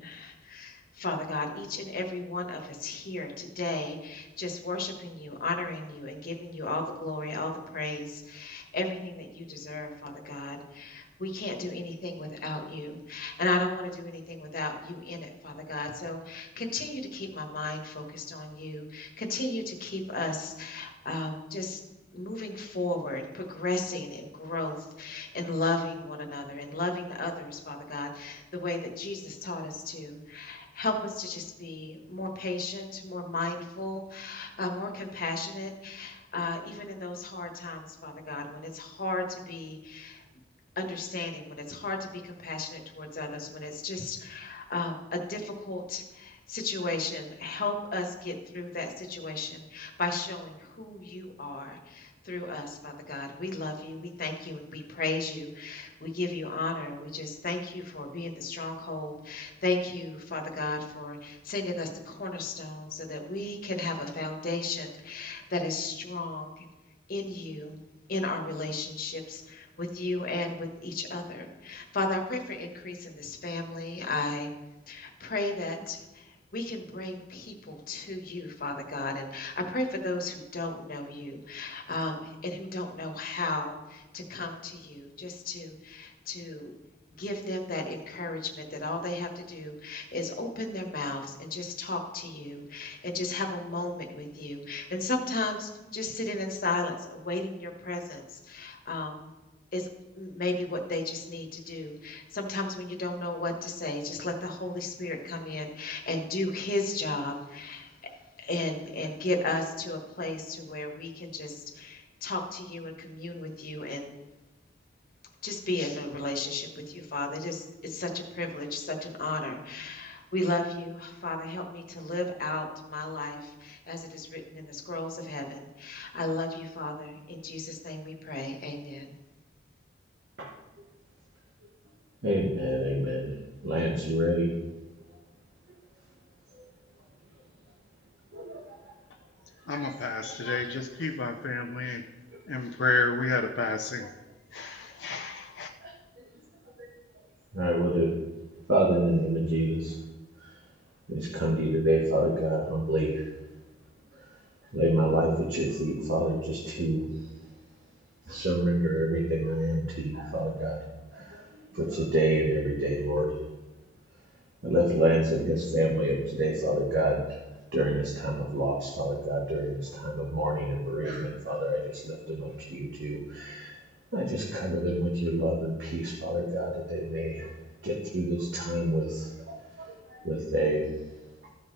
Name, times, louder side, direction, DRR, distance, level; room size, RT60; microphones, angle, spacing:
voice 1, 0.0-21.8 22.1-40.2 40.8-42.0 42.2-66.6 67.1-67.8 68.1-74.5 74.9-86.8 87.2-99.3 99.7-99.9 100.1-114.2 115.4-129.1, left 2 dB, 55° left, 3 dB, 1.3 m, -34 dB
voice 2, 132.2-133.3 133.6-134.5 138.3-138.6 139.7-139.9 140.4-140.5 145.8-145.9 147.5-148.1 148.7-149.9 151.1-153.3 154.7-157.0 158.3-160.8 161.1-161.4 161.7-163.3 164.6-167.2 167.7-173.7 174.1-177.5 177.8-180.8, right 1 dB, 75° right, -2 dB, 1.5 m, -28 dB
voice 3, 139.6-142.0 142.5-144.1 144.5-145.7, left 3 dB, 80° left, 4 dB, 0.6 m, -30 dB
14.0 x 5.3 x 4.0 m, 1.1 s
head